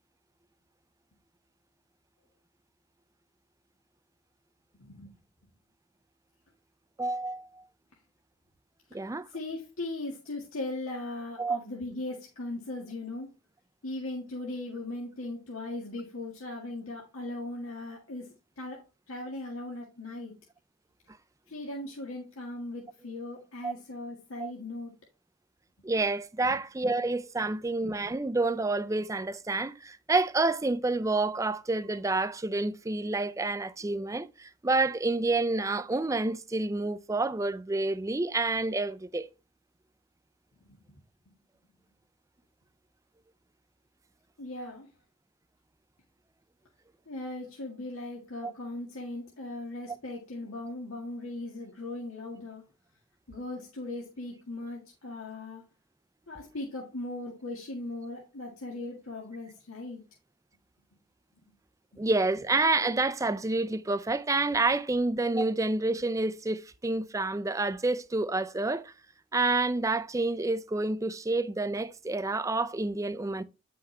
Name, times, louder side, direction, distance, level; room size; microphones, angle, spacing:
voice 1, 4.8-5.1 8.9-9.0 9.3-13.3 13.8-20.3 21.5-24.9 26.4-26.6 40.6-41.0 44.4-44.9 47.0-52.6 53.3-55.7 56.3-60.0, left 2 dB, 85° left, 1.8 m, -38 dB
voice 2, 7.0-7.6 8.9-9.3 11.4-11.6 23.6-23.7 24.4-24.5 25.8-39.3 48.4-48.5 62.0-68.9 69.3-73.4, right 2 dB, 15° right, 0.4 m, -28 dB
9.5 x 5.8 x 3.2 m
head